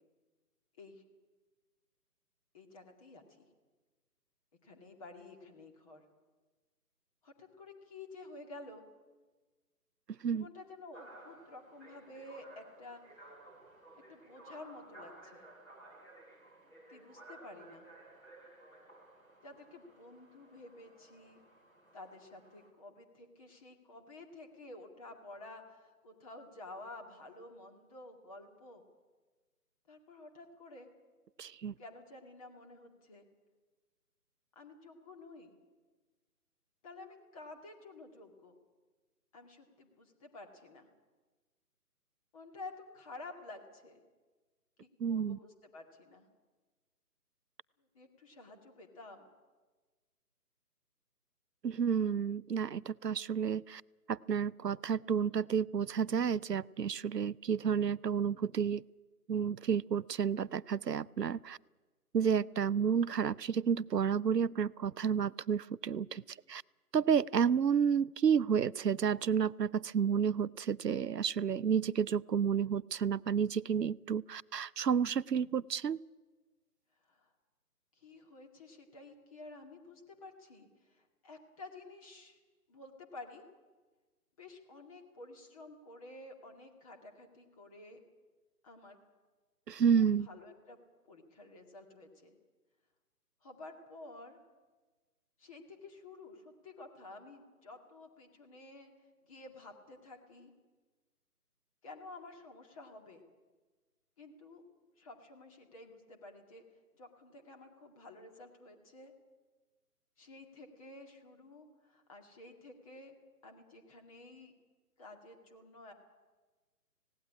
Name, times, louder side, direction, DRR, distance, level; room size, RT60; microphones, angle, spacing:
voice 1, 2.5-3.2 4.6-6.0 7.2-8.8 10.3-13.0 14.1-15.5 16.6-17.9 19.4-21.4 21.9-28.8 29.9-30.9 31.8-33.2 34.6-35.6 36.8-38.5 39.3-40.9 42.3-44.0 44.8-46.3 47.8-49.2 66.1-66.3 77.0-77.3 77.9-82.4 82.7-83.4 84.4-88.0 88.6-89.0 90.0-90.8 91.1-92.4 93.4-94.4 95.4-98.9 99.2-100.5 101.8-103.2 104.2-104.6 105.0-106.6 106.9-109.1 110.2-113.1 113.4-114.5 115.0-115.9, left 2 dB, 20° left, 4 dB, 2.2 m, -52 dB
sound 1, 10.9-22.7, right 2 dB, 5° left, 1.3 m, -56 dB
voice 2, 31.4-31.7 45.0-45.4 51.6-53.8 54.1-58.8 59.3-61.6 62.1-66.2 66.5-66.6 66.9-76.0 89.7-90.3, right 7 dB, 90° right, 20 dB, 0.6 m, -31 dB
17.5 x 17.0 x 9.8 m, 1.3 s
figure-of-eight pair, 150°, 47 cm